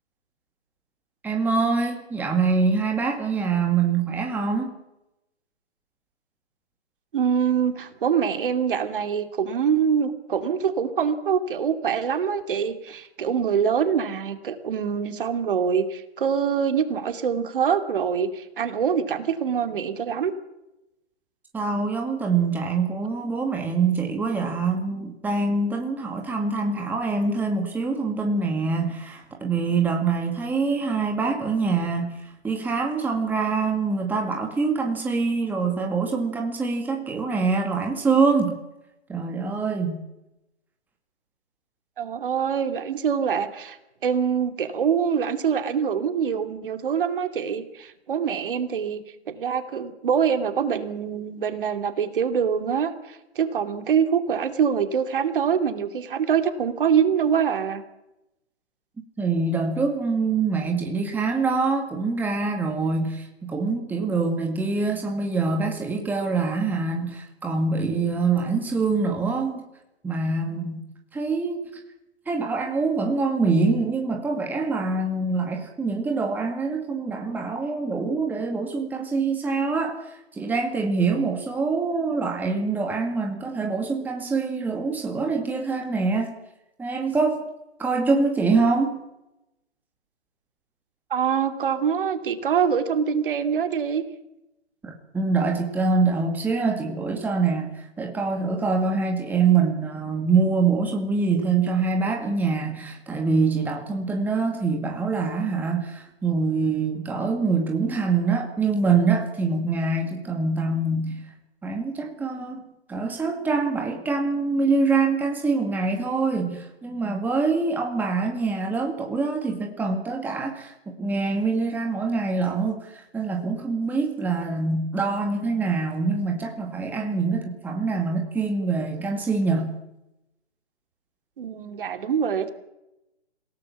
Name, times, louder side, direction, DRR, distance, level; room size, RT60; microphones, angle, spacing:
voice 1, 1.2-4.8 21.5-38.6 39.1-40.0 59.2-69.6 70.0-70.8 71.1-71.7 72.3-86.3 86.8-87.4 87.8-89.0 94.8-111.2 111.6-112.6 112.9-120.7 121.0-129.7, right 4 dB, 5° right, 2 dB, 2.1 m, -25 dB
voice 2, 7.1-20.3 42.0-43.8 44.0-49.0 49.3-57.8 91.1-94.0 131.4-132.5, right 7 dB, 50° right, 8 dB, 2.6 m, -24 dB
28.0 x 17.5 x 7.3 m, 0.92 s
figure-of-eight pair, 140°, 34 cm